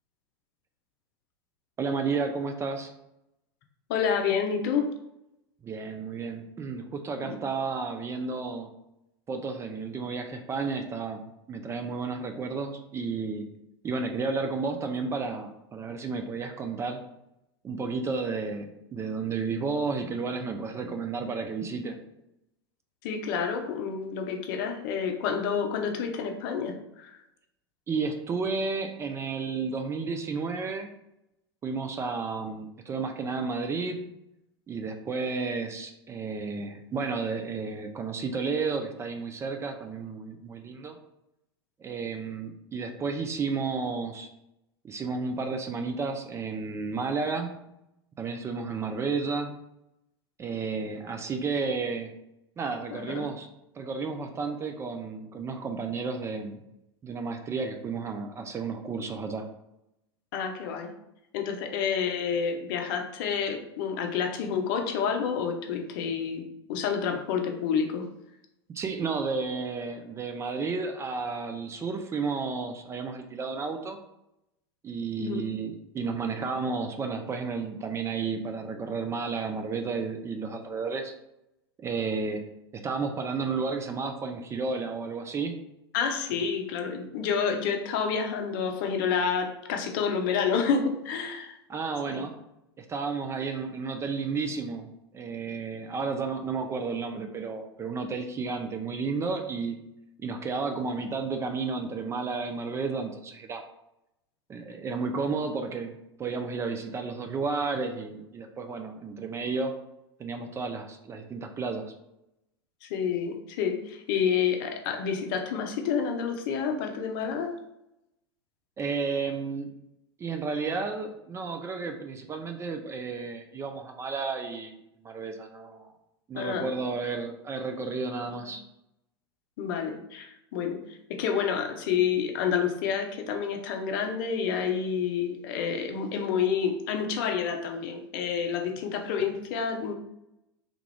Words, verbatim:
Hola María, ¿cómo estás? Hola, bien, ¿y tú? Bien, muy bien. Mm, Justo acá estaba viendo fotos de mi último viaje a España, estaba, me trae muy buenos recuerdos y, y bueno, quería hablar con vos también para, para ver si me podías contar un poquito de, de dónde vivís vos y qué lugares me podés recomendar para que visite. Sí, claro, mm, lo que quieras. Eh, ¿cuándo, cuándo estuviste en España? Y estuve en el dos mil diecinueve, fuimos a, estuve más que nada en Madrid. Y después, eh, bueno, de- eh, conocí Toledo, que está ahí muy cerca, también muy, muy lindo. Eh, y después hicimos, hicimos un par de semanitas en Málaga, también estuvimos en Marbella. Eh, así que, nada, Ajá. recorrimos, recorrimos bastante con, con unos compañeros de, de una maestría que fuimos a, a hacer unos cursos allá. Ah, qué guay. Entonces, eh, ¿viajaste, mm, alquilasteis un coche o algo o estuvisteis usando transporte público? Sí, no, de, de Madrid al sur fuimos, habíamos alquilado un auto Ujú. y, y nos manejábamos, bueno, después en el, también ahí para recorrer Málaga, Marbella y, y los alrededores, eh, estábamos parando en un lugar que se llamaba Fuengirola o algo así. Ah, sí, claro. Yo, yo he estado viajando a Fuengirola casi todos los veranos. Ah, Sí. bueno, estábamos ahí en un, en un hotel lindísimo, eh, ahora ya no, no me acuerdo el nombre, pero, pero un hotel gigante, muy lindo y, y nos quedaba como a mitad de camino entre Málaga y Marbella, entonces era eh, era muy cómodo porque podíamos ir a visitar los dos lugares y, y después, bueno, entre medio teníamos todas las, las distintas playas. Sí, sí. ¿Y eh, visitaste más sitios en Andalucía aparte de Málaga? Eh, y en realidad, no, creo que principalmente eh, íbamos a Málaga y, y Marbella, no, no Ajá. recuerdo haber, haber recorrido nada más. Vale, bueno, es que bueno, sí, Andalucía es que también es tan grande y hay, eh, es muy, hay mucha variedad también. Eh, las distintas provincias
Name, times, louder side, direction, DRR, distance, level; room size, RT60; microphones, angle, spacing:
voice 1, 1.8-2.9 5.6-8.7 9.3-11.2 11.5-13.4 13.8-17.0 17.6-22.0 27.9-30.9 31.6-34.0 34.7-41.0 41.8-44.3 44.8-47.6 48.2-49.6 50.4-52.1 52.6-53.5 53.8-56.6 57.0-59.5 68.7-74.0 74.8-81.1 81.8-82.4 82.7-85.6 91.7-92.3 92.8-99.8 100.2-103.6 104.5-109.7 110.2-111.8 118.8-119.7 120.2-124.7 125.0-125.9 126.3-128.6, right 4 dB, 20° right, 5 dB, 0.4 m, -32 dB
voice 2, 3.9-4.9 7.2-7.3 23.0-27.2 52.9-53.3 60.3-60.9 61.3-66.4 66.7-68.1 75.2-75.4 85.9-91.6 92.1-92.3 112.8-117.5 126.4-126.7 129.6-139.9, left 6 dB, 50° left, 4 dB, 0.6 m, -29 dB
3.5 x 2.4 x 3.3 m, 0.85 s
figure-of-eight pair, 90°, 14 cm